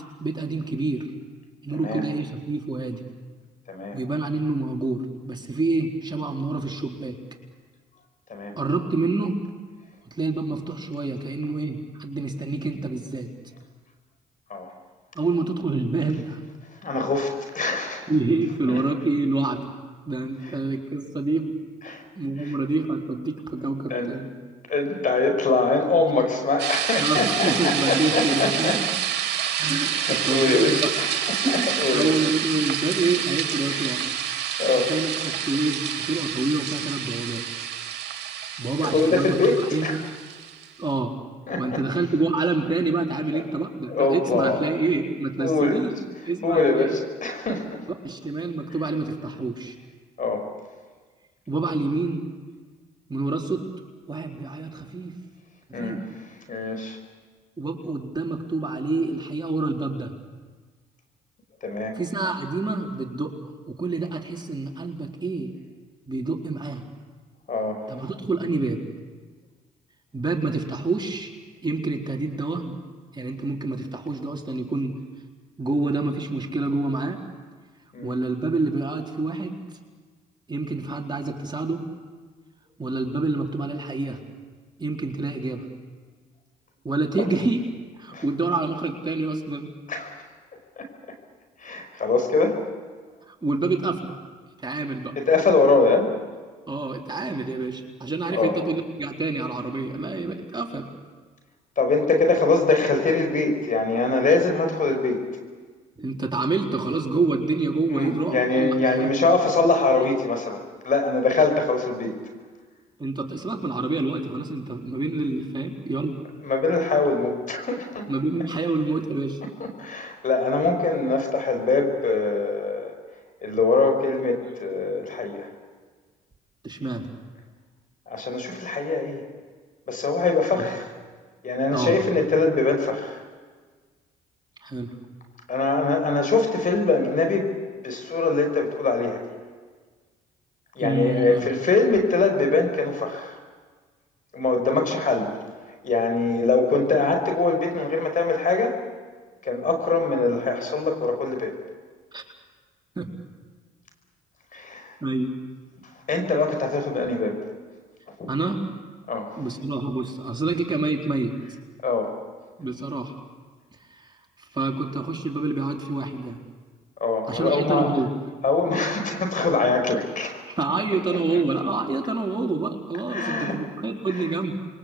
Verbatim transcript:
بيت قديم كبير، نوره كده تمام. ايه خفيف وهادي، تمام. ويبان عليه انه مهجور، بس في ايه شمعة منورة في الشباك. تمام. قربت منه وتلاقي الباب مفتوح شوية كأنه ايه حد مستنيك انت بالذات. اه أول ما تدخل الباب انا خفت. يقفل وراك ايه لوحده. ده انت القصة دي المغامرة دي هتوديك في كوكب تاني. انت هيطلع عين امك اسمع. أول ما تدخل الباب ايه هيقفل وراك لوحده. كانت ايه طرقة طويلة وفيها تلات بوابات. بابا عشان ده في البيت؟ اه ما انت دخلت جوه عالم تاني بقى، تعمل انت بقى ده اسمع هتلاقي ايه ما تنزلش. اسمع يا باشا. الشمال مكتوب عليه ما تفتحوش. اه وبابا على اليمين من وراه صوت واحد بيعيط خفيف. ماشي. وبابا قدام مكتوب عليه الحقيقه ورا الباب ده. تمام. في ساعه قديمه بتدق، وكل دقه تحس ان قلبك ايه بيدق معاها. اه طب هتدخل انهي باب؟ باب ما تفتحوش، يمكن التهديد ده وهم، يعني انت ممكن ما تفتحوش ده اصلا يكون جوه ده مفيش مشكله جوه معاه، ولا الباب اللي بيقعد فيه واحد يمكن في حد عايزك تساعده، ولا الباب اللي مكتوب عليه الحقيقه يمكن تلاقي اجابه، ولا تجري وتدور على مخرج تاني اصلا. خلاص كده والباب اتقفل. اتعامل بقى. اتقفل وراه يا اه اتعامل يا باشا عشان عارف انت ترجع تاني على العربيه. لا يبقى اتقفل. طب انت كده خلاص دخلتني البيت، يعني انا لازم ادخل البيت. انت اتعاملت خلاص جوه الدنيا جوه ايه يعني يعني مش هقف اصلح عربيتي مثلا، لا انا دخلت خلاص البيت. انت سيبك من العربيه دلوقتي خلاص، انت ما بين الفهم يلا ما بين الحياه والموت. ما بين الحياه والموت يا باشا. لا انا ممكن افتح الباب اللي وراه كلمه الحقيقه. اشمعنى؟ عشان اشوف الحقيقه ايه، بس هو هيبقى فخ، يعني انا أوه. شايف ان الثلاث بيبات فخ. حلو. انا انا انا شفت فيلم اجنبي بالصوره اللي انت بتقول عليها دي، يعني مم. في الفيلم الثلاث بيبان كانوا فخ وما قدامكش حل، يعني لو كنت قعدت جوه البيت من غير ما تعمل حاجه كان اكرم من اللي هيحصل لك ورا كل باب. ايوه. انت بقى كنت هتاخد انهي باب؟ انا اه بصراحه بص اصل انا كده ميت ميت اه بصراحه، فكنت هخش الباب اللي بيقعد فيه واحد ده اه عشان اعيط انا وهو. اول ما تدخل عيط لك هعيط انا وهو. لا اعيط انا وهو بقى خلاص. انت خد خدني جنبك.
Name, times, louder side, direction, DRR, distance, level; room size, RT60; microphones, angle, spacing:
voice 1, 0.2-1.1 1.6-3.0 3.9-7.2 8.6-9.4 10.1-13.3 15.1-16.4 18.1-19.7 20.1-21.6 22.2-24.3 27.0-28.9 29.6-30.9 31.4-34.2 34.7-37.4 38.6-40.0 40.8-41.1 41.6-45.9 46.3-47.0 48.0-49.7 51.5-52.2 53.1-53.6 54.1-55.1 55.8-56.0 57.6-60.1 61.9-63.4 63.7-65.5 66.1-66.8 67.9-68.8 70.1-71.3 71.6-72.8 73.1-75.0 75.6-77.2 78.0-79.6 80.5-81.9 82.8-84.2 84.8-85.7 86.8-87.6 88.0-89.7 93.3-94.1 94.6-95.1 96.7-100.9 106.0-109.1 113.0-116.2 118.1-119.4 126.6-127.1 130.6-130.7 131.7-132.0 134.6-134.9 140.8-141.5 152.1-152.2 153.0-153.1 155.0-155.3 158.3-158.6 159.4-161.3 162.6-163.1 163.9-166.4 167.3-168.1 170.6-174.5, right 3 dB, 25° right, 1 dB, 4.1 m, -27 dB
voice 2, 3.7-4.0 8.3-8.5 14.5-14.7 16.8-18.1 18.7-18.8 21.9-22.0 22.4-22.5 23.9-24.1 24.7-28.8 29.9-31.2 31.5-32.2 33.7-33.9 34.6-34.9 35.2-35.3 38.8-40.0 41.5-41.8 43.3-43.4 43.9-44.7 45.4-45.8 46.4-47.8 50.2-50.4 55.7-56.0 56.5-57.0 61.6-61.9 67.5-67.8 77.9-78.1 87.2-87.3 88.1-88.2 89.9-90.2 90.8-90.9 91.6-92.6 95.2-96.1 98.3-98.6 101.8-105.2 107.9-112.1 116.4-118.1 119.6-122.9 123.4-125.5 128.1-129.2 129.9-130.9 131.4-133.2 135.5-139.2 140.8-143.4 144.3-145.3 145.8-148.8 149.4-151.5 154.5-154.9 156.1-157.4 158.2-158.3 159.1-159.3 161.8-162.1 167.0-167.9 168.4-170.4 171.3-171.4 173.1-173.6 174.1-174.2, left 3 dB, 45° left, 6 dB, 5.5 m, -23 dB
sound 1, 26.6-40.7, right 10 dB, 70° right, 2.7 m, -28 dB
27.5 x 23.0 x 8.5 m, 1.4 s
hypercardioid pair, 55°, 18 cm